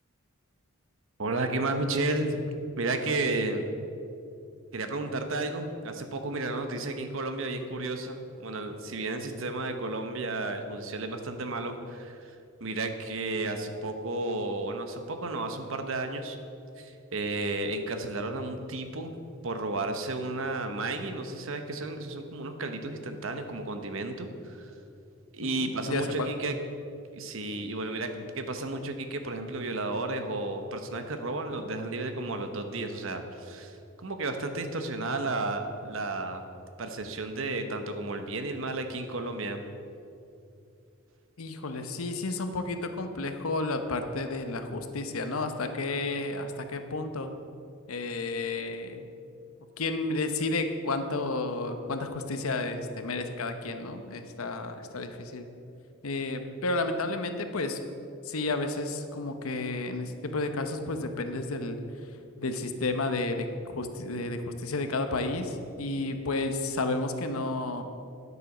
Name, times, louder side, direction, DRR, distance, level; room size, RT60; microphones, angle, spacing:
voice 1, 1.2-2.5 2.8-3.7 4.7-16.4 16.8-19.2 19.4-24.8 25.3-26.6 27.1-36.4 36.8-39.6, right 2 dB, 65° right, 7 dB, 1.0 m, -33 dB
voice 2, 25.5-26.3 41.4-47.3 47.9-49.0 49.8-55.5 56.0-57.8 58.3-61.8 62.4-67.8, left 2 dB, 90° left, 7 dB, 0.9 m, -31 dB
10.0 x 8.2 x 6.0 m, 2.6 s
head